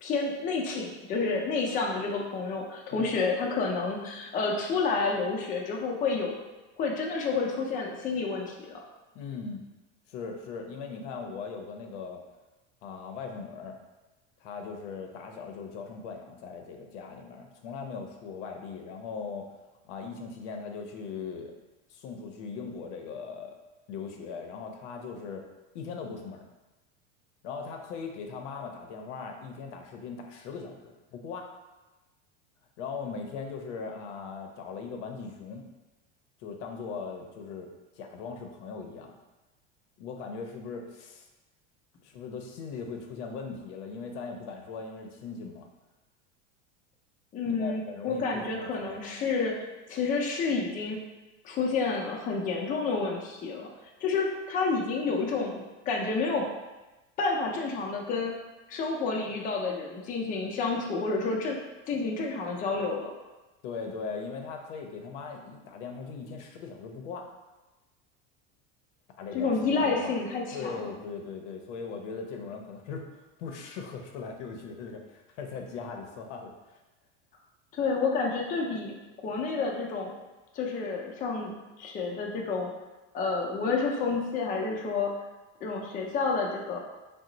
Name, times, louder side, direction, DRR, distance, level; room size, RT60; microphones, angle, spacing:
voice 1, 0.0-6.3 6.8-8.8 47.3-49.5 49.9-51.0 51.4-53.7 54.0-56.5 57.2-58.3 58.7-61.6 61.9-63.1 69.3-70.8 77.8-78.9 79.2-80.1 80.5-81.5 81.8-82.7 83.1-85.1 85.6-86.8, left 4 dB, 25° left, -1 dB, 0.4 m, -29 dB
voice 2, 9.1-9.6 10.1-12.2 12.8-13.8 14.4-19.5 19.8-21.5 21.9-23.6 23.9-25.4 25.7-26.5 27.4-31.5 32.8-35.7 36.4-37.7 38.0-39.2 40.0-41.3 42.0-45.7 47.6-49.1 63.6-67.3 69.2-70.2 70.5-76.8, left 5 dB, 80° left, 3 dB, 0.6 m, -39 dB
2.9 x 2.0 x 3.8 m, 1.1 s
supercardioid pair, 120°, 35 cm